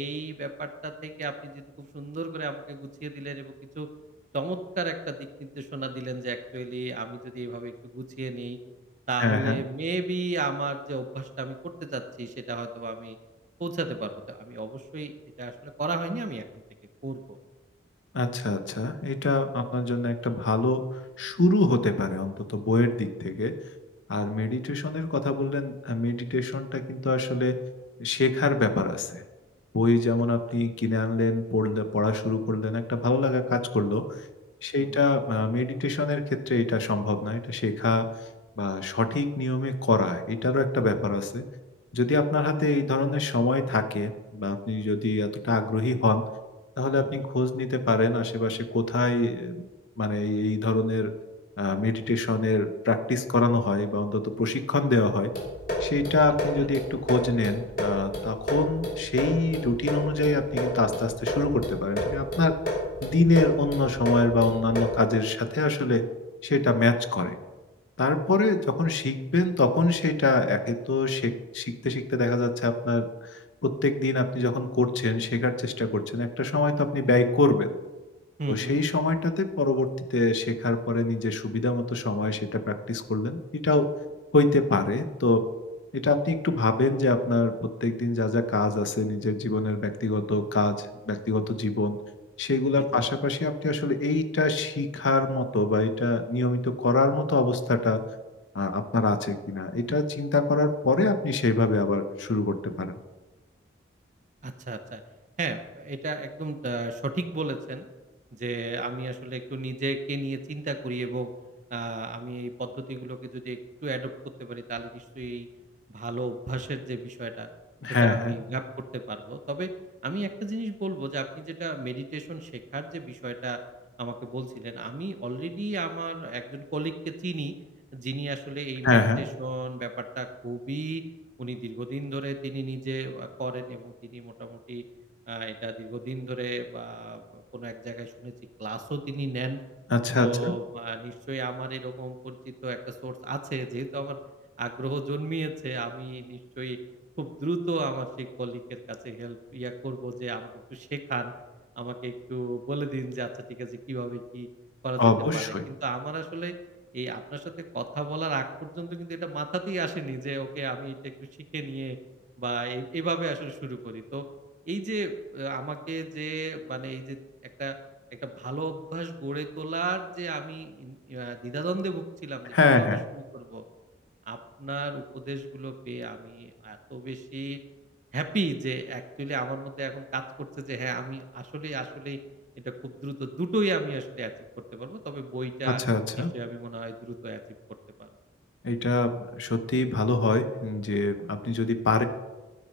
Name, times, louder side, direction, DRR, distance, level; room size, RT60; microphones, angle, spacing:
voice 1, 0.0-3.9 4.3-8.6 9.1-13.2 13.6-15.1 15.4-16.4 17.0-17.4 34.8-35.1 46.9-47.3 56.6-56.7 78.4-78.8 92.8-93.0 104.4-105.0 105.4-107.8 108.3-111.3 111.7-114.1 114.4-115.5 115.9-117.5 118.0-119.7 120.0-123.6 124.0-127.5 127.9-131.0 131.4-134.8 135.3-138.3 138.6-139.6 140.2-144.2 144.6-146.8 147.2-151.3 151.8-154.5 154.8-156.5 156.9-161.1 161.5-162.0 162.4-164.2 164.7-167.2 167.6-167.7 168.2-173.0 173.3-173.6 174.3-177.6 178.1-182.2 182.8-184.3 184.7-185.8 186.3-187.4 188.0-188.1, right 2 dB, 40° right, 9 dB, 0.7 m, -33 dB
voice 2, 9.2-9.6 18.1-20.8 21.2-23.5 24.1-27.6 28.0-29.2 29.7-34.0 34.6-38.1 38.6-41.4 41.9-46.2 46.8-49.6 50.0-51.1 51.6-55.3 55.8-62.6 63.0-66.0 66.4-67.4 68.0-73.1 73.6-77.7 78.5-83.9 84.3-85.4 85.9-92.0 92.4-98.0 98.5-103.0 117.8-118.4 128.8-129.2 139.9-140.5 155.0-155.6 172.5-173.0 185.6-186.3 188.6-192.0, left 2 dB, 90° left, 10 dB, 0.8 m, -25 dB
sound 1, 55.3-65.1, left 1 dB, 50° left, 2.8 m, -31 dB
12.0 x 6.4 x 5.4 m, 1.2 s
head